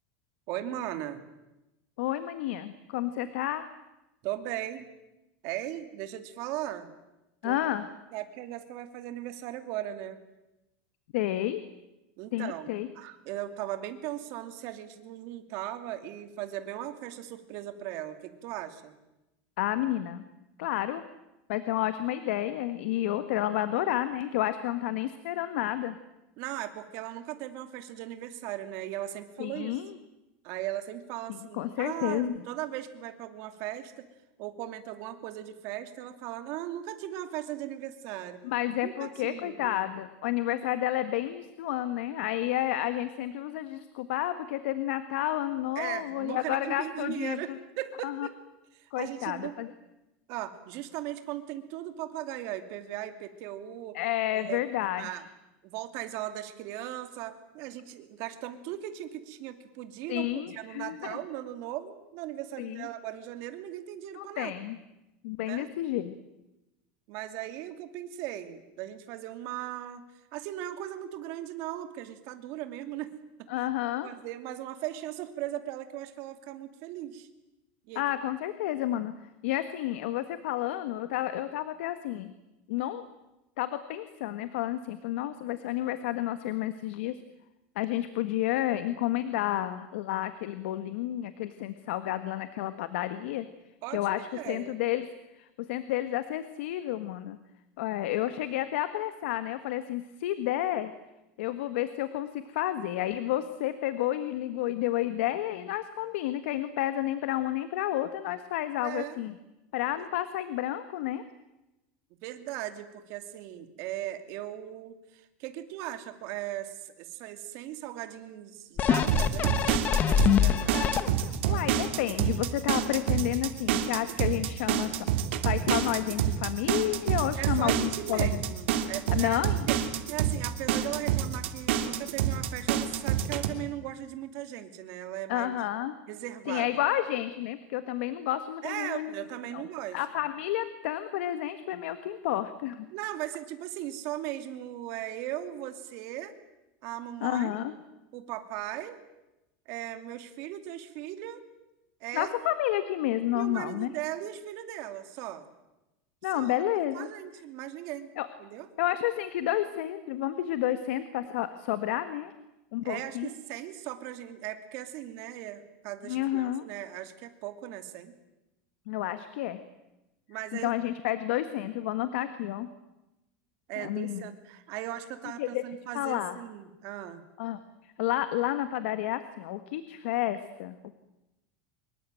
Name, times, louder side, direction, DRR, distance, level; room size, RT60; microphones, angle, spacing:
voice 1, 0.5-1.2 4.2-4.9 5.4-6.9 7.4-7.6 8.1-10.2 12.2-18.9 26.4-29.8 30.4-34.1 34.4-38.4 38.8-39.8 45.8-48.3 48.8-49.5 50.3-54.0 54.3-54.6 55.0-55.2 55.6-64.5 65.4-65.7 67.1-70.0 70.3-73.1 73.6-73.7 74.0-77.3 77.9-78.0 93.8-94.8 108.8-109.2 112.2-121.1 121.4-121.6 127.4-129.8 130.1-135.6 136.1-136.7 138.6-140.0 142.9-146.3 146.8-147.6 148.1-149.0 149.7-151.4 152.0-152.3 153.3-155.4 156.3-156.6 156.9-158.1 158.4-158.7 162.8-168.1 170.3-170.7 173.7-177.2, right 13 dB, 50° right, 9 dB, 2.7 m, -38 dB
voice 2, 2.0-3.7 7.4-7.8 11.1-11.6 12.3-12.9 19.6-20.3 20.6-21.0 21.5-26.0 29.4-30.0 31.3-32.4 38.4-47.6 48.0-48.3 48.9-49.7 53.9-55.1 60.1-61.2 62.6-62.9 64.1-64.8 65.2-66.1 73.5-74.1 77.9-79.1 79.4-82.3 82.7-83.0 83.6-87.2 87.7-93.5 93.9-95.1 95.4-97.4 97.8-100.9 101.4-109.3 109.7-111.2 121.4-125.1 125.4-128.5 129.1-129.7 135.3-135.9 136.4-139.1 139.5-139.6 139.9-142.9 147.2-147.7 152.1-153.9 156.2-157.1 158.2-158.3 158.8-162.3 162.7-163.3 166.1-166.7 168.9-169.6 170.5-172.7 173.8-174.2 175.4-175.6 175.9-176.4 177.4-180.9, left 14 dB, 75° left, 11 dB, 1.6 m, -30 dB
sound 1, 118.8-121.5 122.0-122.1, left 9 dB, 25° left, 1.4 m, -25 dB
sound 2, 118.9-133.5, right 10 dB, 75° right, 2.9 m, -28 dB
25.0 x 22.5 x 9.2 m, 0.94 s
supercardioid pair, 170°, 6 cm